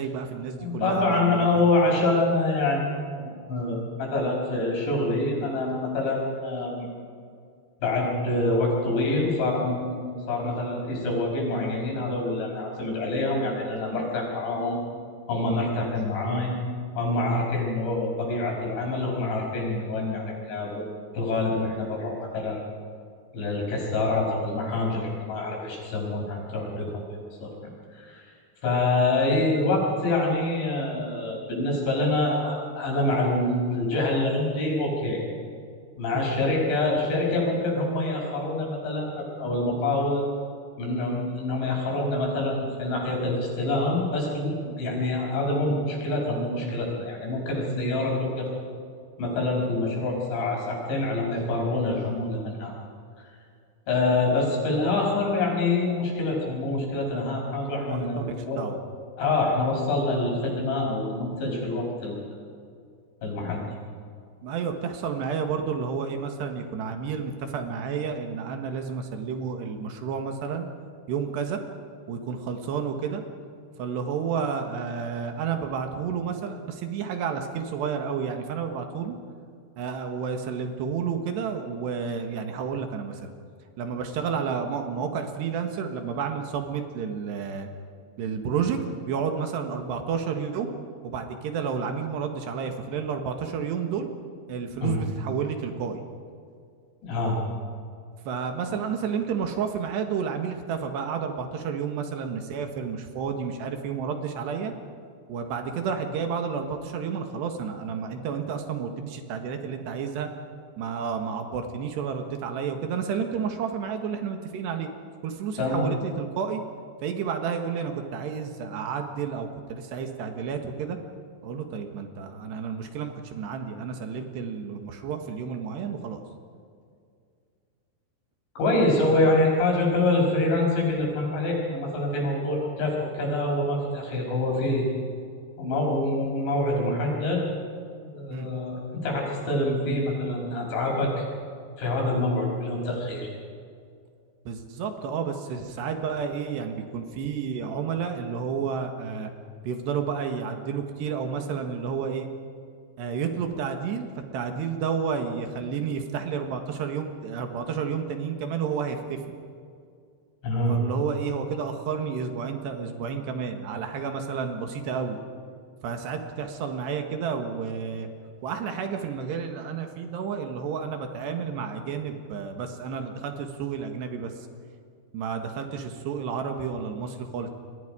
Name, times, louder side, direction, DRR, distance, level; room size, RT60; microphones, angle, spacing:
voice 1, 0.0-1.7 15.7-15.9 36.1-36.3 57.9-58.8 64.4-70.7 71.1-71.6 72.1-73.2 73.8-79.2 79.8-83.3 83.8-87.7 88.2-90.7 91.0-94.1 94.5-96.0 98.3-104.7 105.3-110.3 110.8-114.9 115.2-116.6 117.0-121.0 121.4-126.2 138.3-138.5 144.5-149.3 149.6-152.3 153.0-154.1 154.3-159.2 160.7-165.2 165.8-168.1 168.4-174.3 175.1-177.5, right 6 dB, 75° right, 5 dB, 3.7 m, -31 dB
voice 2, 0.6-6.9 7.8-14.8 15.3-16.5 17.0-20.8 21.1-22.6 23.3-27.5 27.9-28.3 28.6-35.2 36.0-40.2 40.8-48.5 49.2-52.7 53.9-58.6 59.2-62.3 63.2-63.6 94.8-95.0 97.0-97.4 98.6-98.8 115.6-116.0 128.6-134.8 135.6-137.4 138.0-141.2 141.8-143.3 160.4-160.8, left 2 dB, 85° left, -1 dB, 8.1 m, -26 dB
29.0 x 22.5 x 5.2 m, 2.3 s
omnidirectional pair, 5.2 m